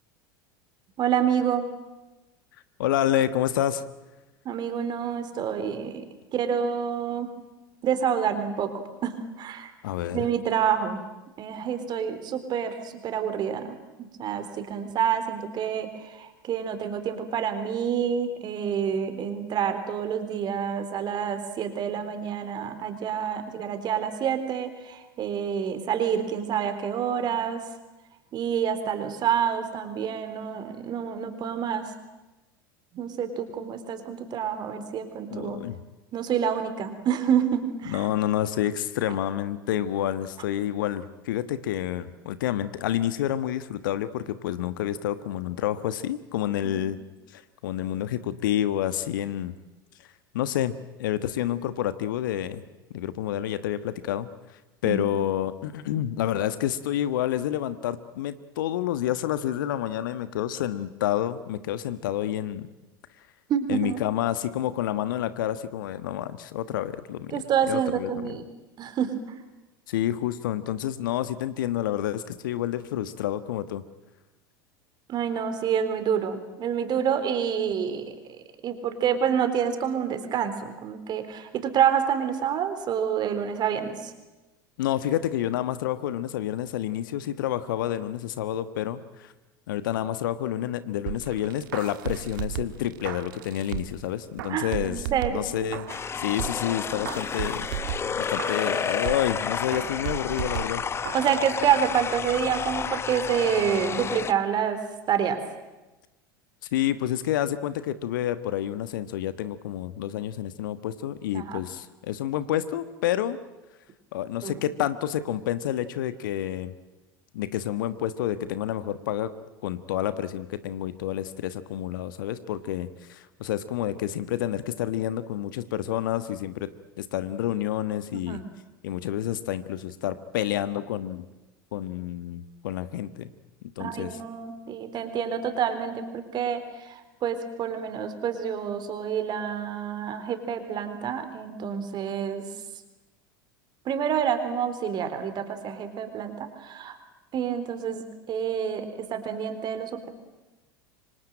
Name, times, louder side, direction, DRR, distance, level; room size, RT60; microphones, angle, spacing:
voice 1, 1.0-1.7 4.5-6.1 6.3-7.3 7.8-9.7 10.1-11.0 11.4-27.6 28.3-31.9 32.9-35.6 36.1-38.1 46.6-46.8 54.8-55.0 63.5-64.0 67.3-68.5 68.8-69.1 75.1-78.1 78.6-84.1 94.5-95.5 101.1-104.8 105.1-105.4 111.3-111.6 114.4-114.6 128.1-128.5 133.8-142.5 143.9-147.0 147.3-150.1, right 8 dB, 35° right, 9 dB, 3.8 m, -28 dB
voice 2, 2.8-3.8 9.8-10.2 35.3-35.8 37.8-47.0 47.3-49.5 50.3-52.6 52.9-54.3 54.8-62.7 63.7-67.4 67.7-68.3 69.9-73.8 84.8-89.3 89.7-95.1 95.3-95.9 96.2-97.7 98.3-100.8 106.7-113.4 114.1-116.7 117.3-119.3 119.6-126.7 127.0-128.4 128.8-131.2 131.7-133.3 133.8-134.2, left 11 dB, 60° left, 13 dB, 1.3 m, -29 dB
sound 1, 91.1-94.0 94.4-96.1 96.4-99.4 99.7-101.4 101.7-101.8, right 12 dB, 60° right, 1.6 m, -35 dB
sound 2, 95.9-104.3, left 6 dB, 20° left, 0.9 m, -31 dB
26.5 x 25.0 x 9.0 m, 1.1 s
figure-of-eight pair, 75°, 12 cm